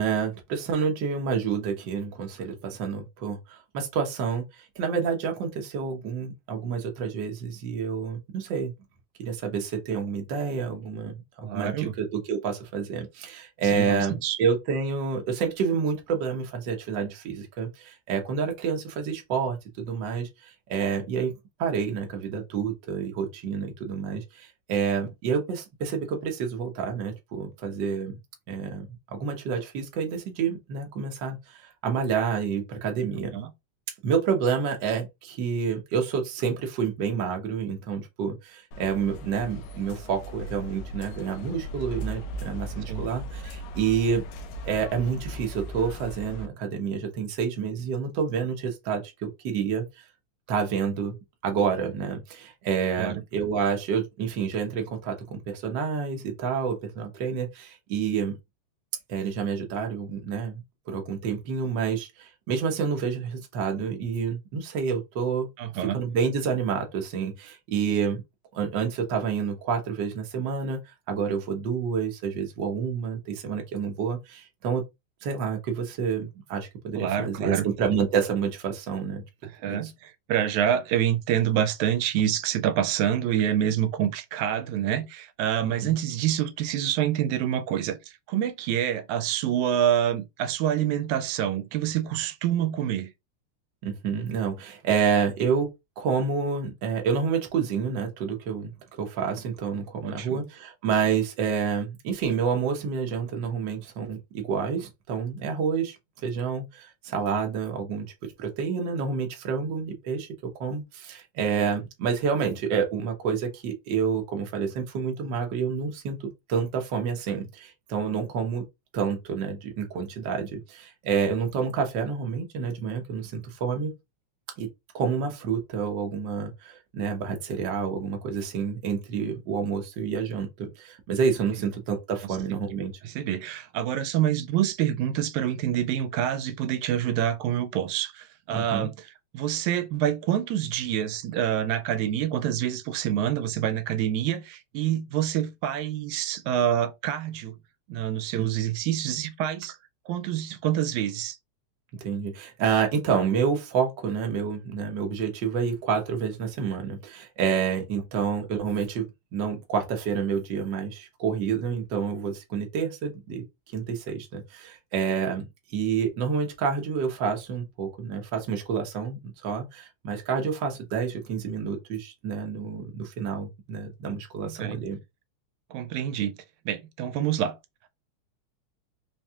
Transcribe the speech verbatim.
É, tô precisando de uma ajuda aqui, um conselho, passando por uma situação que na verdade já aconteceu algum algumas outras vezes e eu não sei, queria saber se você tem alguma ideia, alguma alguma Claro, dica do que eu posso fazer. sim, Eh, vamos. eu tenho eu sempre tive muito problema em fazer atividade física. Eh, quando eu era criança eu fazia esporte e tudo mais, eh, e aí parei, né, com a vida adulta e rotina e tudo mais. Eh, e aí eu perce percebi que eu preciso voltar, né, tipo fazer, eh, alguma atividade física e decidi, né, começar a malhar e ir pra academia. Aham, Meu problema é que eu sou sempre fui bem magro, então, tipo, é o meu né, o meu foco é realmente, né, ganhar músculo e, né, eh, massa sim. muscular, e é é muito difícil. Eu tô fazendo academia já tem seis meses e eu não tô vendo os resultados que eu queria tá vendo agora, né. Eh, Claro, eu acho eu, enfim, já entrei em contato com personais e tal, personal trainer, e eh, eles já me ajudaram, né, por algum tempinho, mas mesmo assim eu não vejo resultado e não sei, eu tô aham, ficando bem desanimado, assim. E an antes eu estava indo quatro vezes na semana, agora eu vou duas, às vezes vou uma, tem semana que eu não vou. Então, eu- sei lá, o que você acha que eu poderia claro, fazer, claro. assim, pra manter essa motivação, né, tipo, Aham. nisso? Pra já, eu entendo bastante isso que você está passando e é mesmo complicado, né. Ah, mas antes disso, eu preciso só entender uma coisa: como é que é a sua a sua alimentação? O que você costuma comer? Uhum. Não, eh, eu como, eh, eu normalmente cozinho, né, tudo que eu que eu faço, então eu não como na rua, Ótimo. mas, eh, enfim, meu almoço e minha janta normalmente são iguais, então é arroz, feijão, salada, algum tipo de proteína, normalmente frango e peixe que eu como. Eh, mas realmente, é uma coisa que eu, como eu falei, sempre fui muito magro e eu não sinto tanta fome assim, então eu não como tanto, né, de em quantidade. Eh, eu não tomo café normalmente, né, de manhã, que eu não sinto fome, e como uma fruta ou alguma, né, barra de cereal, alguma coisa assim, entre o almoço e a janta. Mas é isso, eu não Sim, sinto tanta fome consegui normalmente. perceber. Agora só mais duas perguntas para eu entender bem o caso e poder te ajudar como eu posso. Ah, Uhum. você vai quantos dias, hã, na academia? Quantas vezes por semana você vai na academia? E você faz, hã, cardio na nos seus exercícios? E se faz, quantos quantas vezes? Entendi. Ah, então, meu foco, né, meu né, meu objetivo é ir quatro vezes na semana. Eh, então eu normalmente não, quarta-feira é meu dia mais corrido, então eu vou segunda e terça, e quinta e sexta. Eh, e normalmente cardio eu faço um pouco, né, faço musculação só, mas cardio eu faço dez ou quinze minutos, né, no no final, né, da musculação Ok, ali. compreendi. Bem, então vamos lá.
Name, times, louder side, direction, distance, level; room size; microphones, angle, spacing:
voice 1, 0.0-8.7 9.2-21.3 21.6-28.1 28.5-28.9 29.1-33.4 34.0-44.2 44.7-49.8 50.5-51.2 51.4-58.4 59.1-65.5 65.7-68.2 68.5-74.8 75.2-79.2 79.7-79.9 85.6-85.9 93.8-95.7 96.0-108.1 108.4-110.3 110.6-118.6 118.9-123.9 124.6-124.7 124.9-132.9 138.5-138.9 148.4-148.5 151.9-159.1 159.3-163.4 163.7-175.0, right 6 dB, 65° right, 1.1 m, -28 dB
voice 2, 11.4-11.9 13.7-14.4 33.3-33.5 42.9-43.1 53.0-53.1 65.6-66.0 77.0-77.7 79.4-79.9 80.3-88.0 88.3-93.1 100.0-100.4 133.0-138.9 139.3-147.5 147.9-149.8 150.1-151.4 174.4-174.8 175.7-176.3 176.7-177.6, right 10 dB, 85° right, 1.9 m, -27 dB
sound 1, 38.7-46.5, right 1 dB, 80° left, 2.0 m, -38 dB
5.2 x 2.3 x 2.8 m
omnidirectional pair, 3.3 m